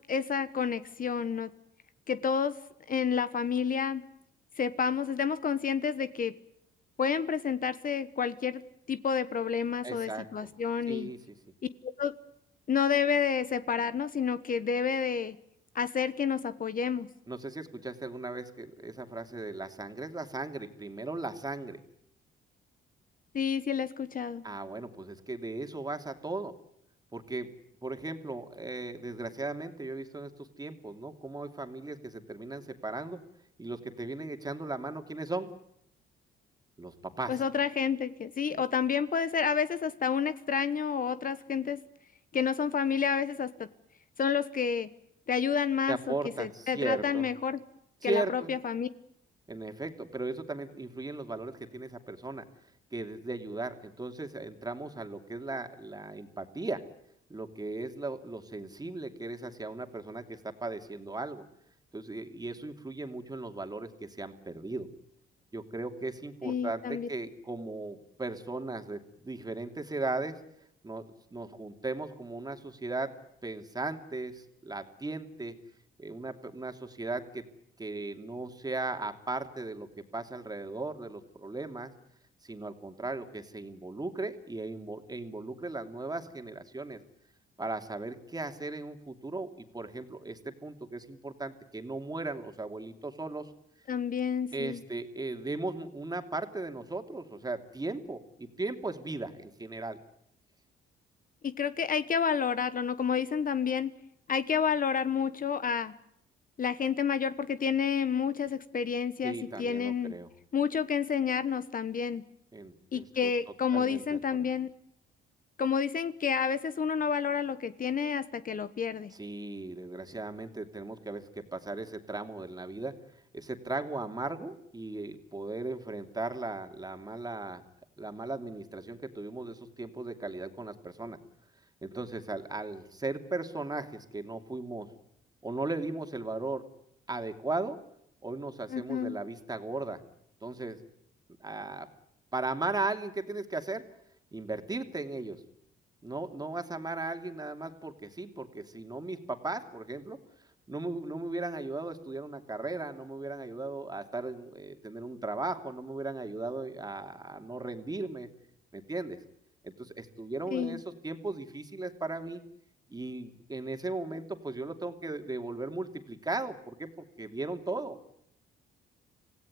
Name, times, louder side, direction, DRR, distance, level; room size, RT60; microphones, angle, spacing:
voice 1, 0.1-1.5 2.1-2.6 2.9-4.0 4.6-6.3 7.0-8.6 8.9-11.1 11.8-12.1 12.7-15.4 15.7-17.1 23.3-24.4 37.3-41.8 42.3-43.7 44.2-44.9 45.3-47.6 48.0-48.9 66.4-67.1 93.9-94.8 101.4-103.9 104.3-105.9 106.6-110.1 110.5-112.2 112.9-114.7 115.6-119.1 138.7-139.2 160.5-160.8, left 7 dB, 45° left, 13 dB, 1.2 m, -30 dB
voice 2, 9.8-10.5 10.9-11.3 17.3-21.8 24.4-26.5 27.1-27.5 27.8-33.2 33.6-35.5 36.8-37.3 38.5-38.6 45.9-47.3 48.0-48.5 49.5-52.4 52.9-56.8 57.3-61.4 61.9-64.9 65.5-70.3 70.8-73.1 73.4-75.5 76.0-77.4 77.8-81.9 82.4-87.0 87.6-93.5 94.5-100.0 109.2-110.3 112.5-113.3 113.7-114.4 119.1-122.9 123.3-127.6 128.0-131.2 131.8-134.9 135.4-136.6 137.1-137.8 138.2-140.0 140.4-140.8 141.4-141.9 142.3-143.8 144.3-145.4 146.0-150.2 150.7-158.3 158.7-159.2 159.6-162.4 162.9-166.9 167.2-168.0, right 2 dB, 20° right, 6 dB, 2.8 m, -37 dB
26.5 x 17.0 x 9.6 m, 0.77 s
cardioid pair, 90°, 20 cm